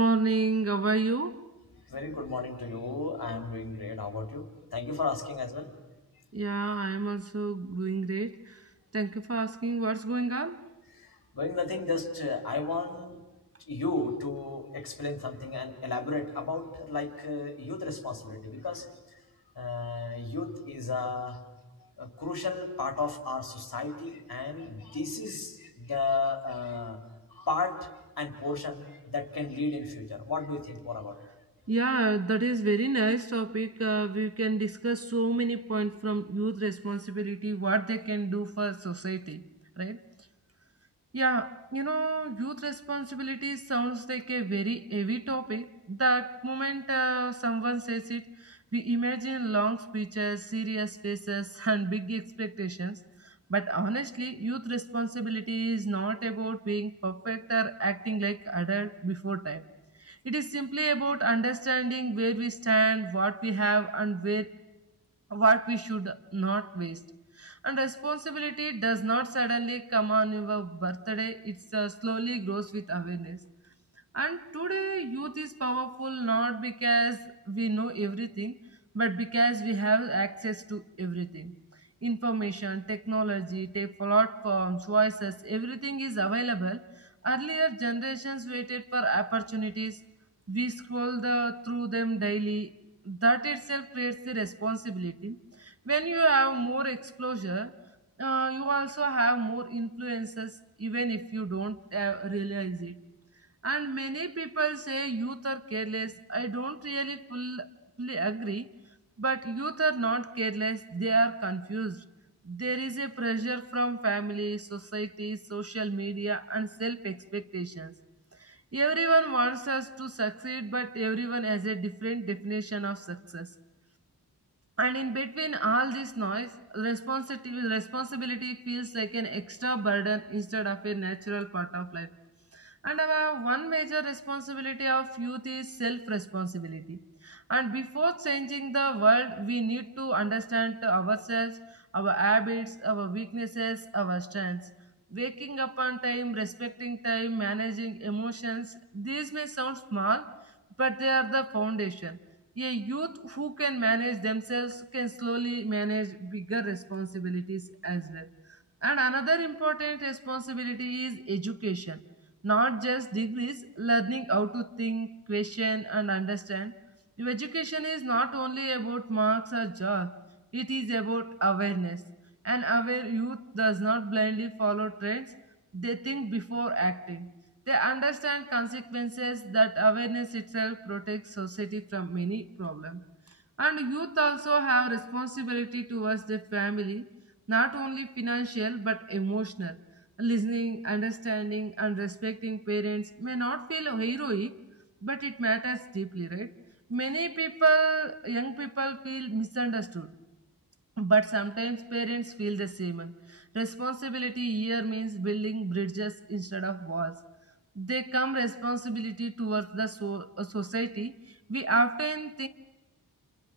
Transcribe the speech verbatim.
Morning, how are you? Very good morning to you. I am doing great. How about you? Thank you for asking as well. Yeah, I am also doing great. Thank you for asking what's going on. Doing nothing, just uh, I want you to explain something and elaborate about like uh, youth responsibility because uh, youth is a, a crucial part of our society, and this is the uh, part and portion that can lead in future. What do you think more about it? Yeah, that is very nice topic. Uh, we can discuss so many points from youth responsibility, what they can do for society, right? Yeah, you know, youth responsibility sounds like a very heavy topic. That moment uh, someone says it, we imagine long speeches, serious faces, and big expectations. But honestly, youth responsibility is not about being perfect or acting like adult before time. It is simply about understanding where we stand, what we have, and where what we should not waste. And responsibility does not suddenly come on your birthday, it uh, slowly grows with awareness. And today, youth is powerful not because we know everything, but because we have access to everything. Information, technology, tech platforms, voices, everything is available. Earlier generations waited for opportunities. We scroll the, through them daily. That itself creates the responsibility. When you have more exposure, uh, you also have more influences, even if you don't uh, realize it. And many people say youth are careless. I don't really full, fully agree, but youth are not careless, they are confused. There is a pressure from family, society, social media, and self expectations. Everyone wants us to succeed, but everyone has a different definition of success. And in between all this noise, responsibility, responsibility feels like an extra burden instead of a natural part of life. And our one major responsibility of youth is self responsibility. And before changing the world, we need to understand ourselves, our habits, our weaknesses, our strengths. Waking up on time, respecting time, managing emotions, these may sound small, but they are the foundation. A youth who can manage themselves can slowly manage bigger responsibilities as well. And another important responsibility is education, not just degrees, learning how to think, question, and understand. Your education is not only about marks or job, it is about awareness. An aware youth does not blindly follow trends, they think before acting. They understand consequences that awareness itself protects society from many problems. And youth also have responsibility towards their family, not only financial but emotional. Listening, understanding, and respecting parents may not feel heroic, but it matters deeply, right? Many people, young people, feel misunderstood, but sometimes parents feel the same. Responsibility here means building bridges instead of walls. They come responsibility towards the so- uh, society. We often think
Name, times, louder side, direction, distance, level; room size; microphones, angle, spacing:
voice 1, 0.0-1.4 6.3-8.6 8.9-10.7 31.7-39.4 39.8-40.0 41.1-59.6 60.0-64.5 65.3-67.0 67.4-73.4 74.1-78.5 78.9-81.5 82.0-90.0 90.5-92.7 93.0-97.7 98.2-100.5 100.8-103.0 103.6-107.7 108.0-108.7 109.2-112.0 112.4-117.9 118.4-123.5 124.8-132.1 132.5-144.7 145.1-150.3 150.8-152.2 152.6-158.3 158.8-162.0 162.4-166.7 167.2-170.1 170.5-172.0 172.4-175.3 175.7-177.3 177.7-183.0 183.6-187.0 187.5-189.8 190.2-194.5 195.0-196.5 196.9-200.1 201.0-207.2 207.7-212.5, right 3 dB, 40° right, 1.3 m, -29 dB
voice 2, 1.9-5.7 11.0-13.2 13.7-18.9 19.5-21.4 22.0-27.0 27.3-31.2, left 3 dB, 65° left, 3.4 m, -33 dB
29.5 x 28.5 x 6.4 m
wide cardioid pair, 50°, 38 cm